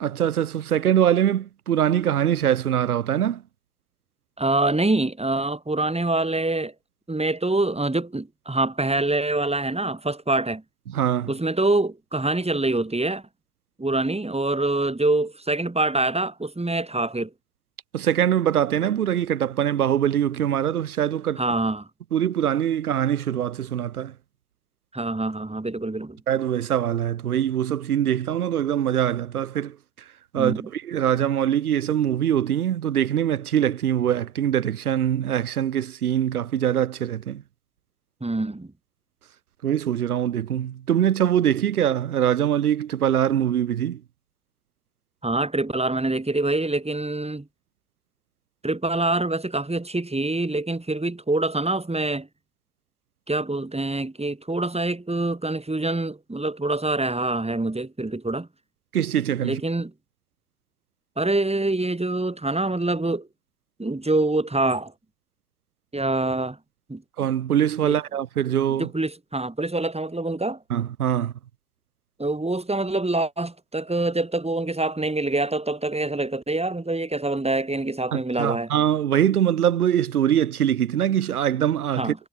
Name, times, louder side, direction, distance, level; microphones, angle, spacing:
voice 1, 0.0-3.4 10.9-11.3 17.9-21.4 22.1-24.1 26.3-37.4 39.6-44.0 58.9-59.6 67.2-68.9 70.7-71.3 78.1-82.1, right 10 dB, 90° right, 0.9 m, -23 dB
voice 2, 4.4-6.7 7.1-10.6 11.3-13.2 13.8-17.3 21.4-21.9 24.9-26.2 30.4-30.6 38.2-38.7 45.2-47.5 48.6-52.3 53.3-58.5 59.4-59.9 61.2-63.3 63.8-64.9 65.9-66.6 66.9-67.0 67.8-68.0 68.8-70.6 72.2-78.7 82.0-82.2, right 2 dB, 15° right, 4.1 m, -25 dB
figure-of-eight pair, 40°, 44 cm